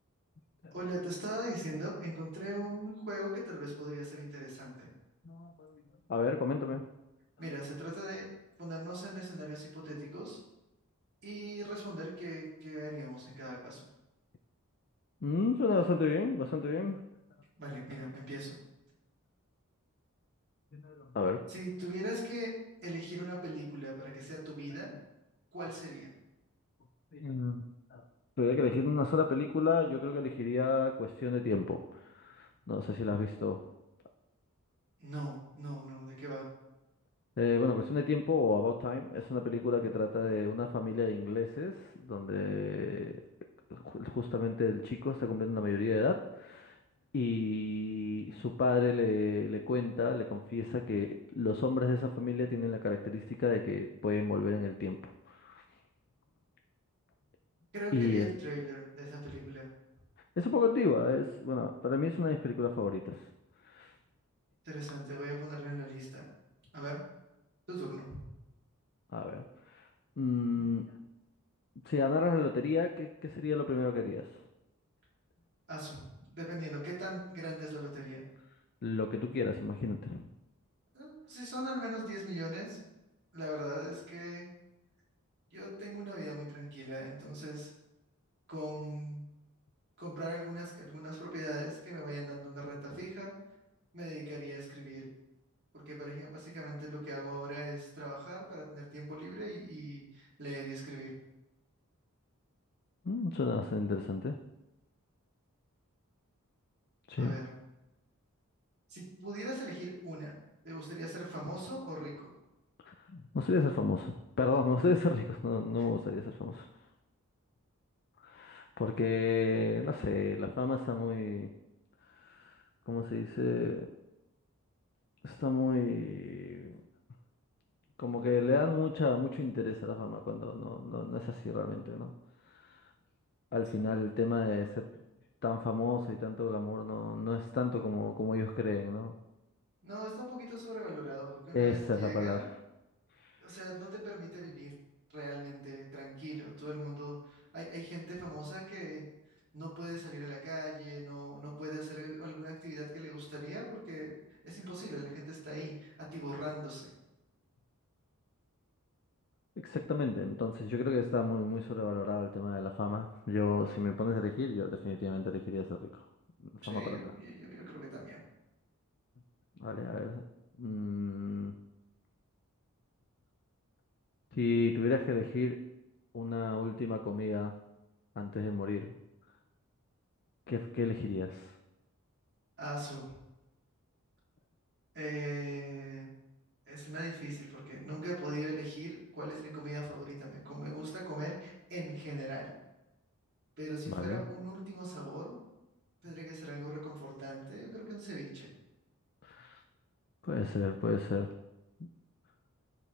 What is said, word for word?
Oye, te estaba diciendo, encontré un juego que tal vez podría ser interesante. A ver, coméntame. Mira, se trata de ponernos en escenarios hipotéticos y responder qué, qué haríamos en cada caso. Mm, suena bastante bien, bastante bien. Vale, mira, empiezo. A ver. Si tuvieras que elegir una película para que sea tu vida, ¿cuál sería? Mm, Tuviera que elegir una sola película, yo creo que elegiría Cuestión de Tiempo. No sé si la has visto. No, no, no, ¿de qué va? Eh, bueno, Cuestión de Tiempo o About Time es una película que trata de una familia de ingleses donde ju- justamente el chico está cumpliendo la mayoría de edad y su padre le, le cuenta, le confiesa que los hombres de esa familia tienen la característica de que pueden volver en el tiempo. Creo que Y vi el es, trailer de esa película. es un poco antigua, es, bueno, para mí es una de mis películas favoritas. Interesante, voy a ponerla en la lista. A ver, tu turno. A ver. Mm, si ganaras la lotería, ¿qué, qué sería lo primero que harías? Asu, dependiendo, ¿qué tan grande es la lotería? Lo que tú quieras, imagínate. Si son al menos diez millones, la verdad es que yo tengo una vida muy tranquila, entonces con comprar algunas, algunas propiedades que me vayan dando una renta fija, me dedicaría a escribir, porque por ejemplo, básicamente lo que hago ahora es trabajar para tener tiempo libre y, y leer y escribir. Mm, suena bastante interesante. Sí. A ver, si pudieras elegir una, ¿te gustaría ser famoso o rico? Me gustaría ser famoso. Perdón, me gustaría ser rico. No, no me gustaría ser famoso. Porque, no sé, la fama está muy, ¿cómo se dice? Está muy, como que le dan mucha, mucho interés a la fama cuando no, no, no es así realmente, ¿no? Al final el tema de ser tan famoso y tanto glamour no, no es tanto como, como ellos creen, ¿no? No, está un poquito sobrevalorado, porque una vez Esa es la llega, palabra. o sea, no te permite vivir realmente tranquilo. Todo el mundo, hay, hay gente famosa que no puede salir a la calle, no, no puede hacer alguna actividad que le gustaría porque es imposible, la gente está ahí atiborrándose. Exactamente, entonces yo creo que está muy, muy sobrevalorado el tema de la fama. Yo, si me pones a elegir, yo definitivamente elegiría ser rico. Sí, Fama para yo, nada. yo- yo creo que también. Vale, a ver. Mm, si tuvieras que elegir una última comida antes de morir, ¿qué, qué elegirías? Asu, eh, es una difícil porque nunca he podido elegir cuál es mi comida favorita. Me, co- me gusta comer en general, pero si Vale. fuera un último sabor, tendría que ser algo reconfortante. Yo creo que un ceviche. Puede ser, puede ser.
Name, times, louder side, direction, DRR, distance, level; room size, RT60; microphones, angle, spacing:
voice 1, 0.7-4.9 7.4-8.3 8.6-10.4 11.2-13.9 17.6-18.6 21.5-22.5 22.8-24.9 25.5-26.1 35.0-36.5 57.7-59.7 64.6-66.2 66.7-67.0 67.7-68.1 75.7-76.0 76.3-78.2 80.9-82.8 83.3-84.5 85.5-87.7 88.5-89.2 90.0-93.3 93.9-95.1 95.7-101.2 107.2-107.5 108.9-110.3 110.6-112.3 139.8-142.5 143.4-144.7 145.1-149.0 149.5-154.1 154.4-156.9 166.6-168.2 182.6-183.1 184.9-186.1 186.7-192.5 193.6-195.3 196.0-198.5, right 1 dB, 50° right, -6 dB, 3.2 m, -41 dB
voice 2, 5.3-5.8 6.1-6.8 15.2-17.0 20.7-21.4 27.1-27.6 27.9-28.0 28.4-33.6 37.4-43.1 43.7-46.8 47.1-55.6 57.9-58.3 60.4-63.2 63.6-63.9 69.1-69.9 70.2-70.8 71.8-74.4 78.8-80.3 103.1-104.4 107.1-107.3 112.8-116.7 118.2-121.5 122.2-123.9 125.2-126.7 128.0-132.1 132.6-132.8 133.5-134.9 135.4-139.1 141.5-142.4 159.6-166.0 166.7-167.0 169.6-170.2 170.6-171.5 174.3-175.6 176.1-177.5 178.2-178.9 180.5-181.5 193.9-194.2 199.2-199.6 200.2-201.3, left 4 dB, 45° left, 5 dB, 0.5 m, -32 dB
13.5 x 4.9 x 3.5 m, 0.95 s
head